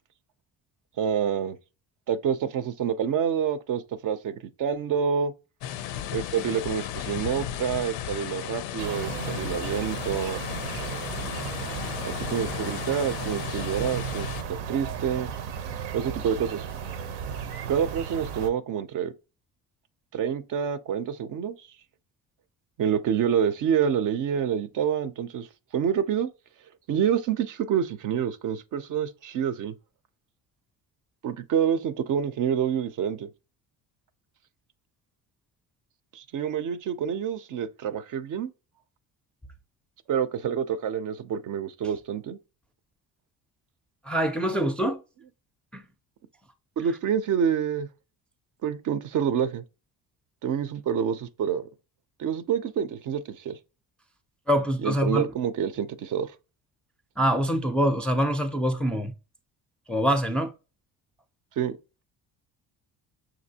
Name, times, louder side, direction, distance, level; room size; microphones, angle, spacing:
voice 1, 1.0-1.6 2.1-5.3 6.1-10.4 12.0-15.3 15.9-16.7 17.7-19.1 20.1-21.5 22.8-25.5 25.7-26.3 26.9-29.7 31.2-33.3 36.1-38.5 40.1-42.4 46.8-47.9 48.6-49.6 50.4-51.7 52.2-53.6 54.8-56.3 61.6-61.8, right 8 dB, 55° right, 0.5 m, -27 dB
sound 1, 5.6-14.4, left 11 dB, 90° left, 0.5 m, -35 dB
sound 2, 8.8-18.5, right 8 dB, 85° right, 0.8 m, -35 dB
voice 2, 44.1-45.0 45.7-45.8 54.5-55.2 57.2-59.1 59.9-60.5, equal, 5° left, 0.4 m, -24 dB
6.0 x 2.7 x 2.7 m
cardioid pair, 105°, 38 cm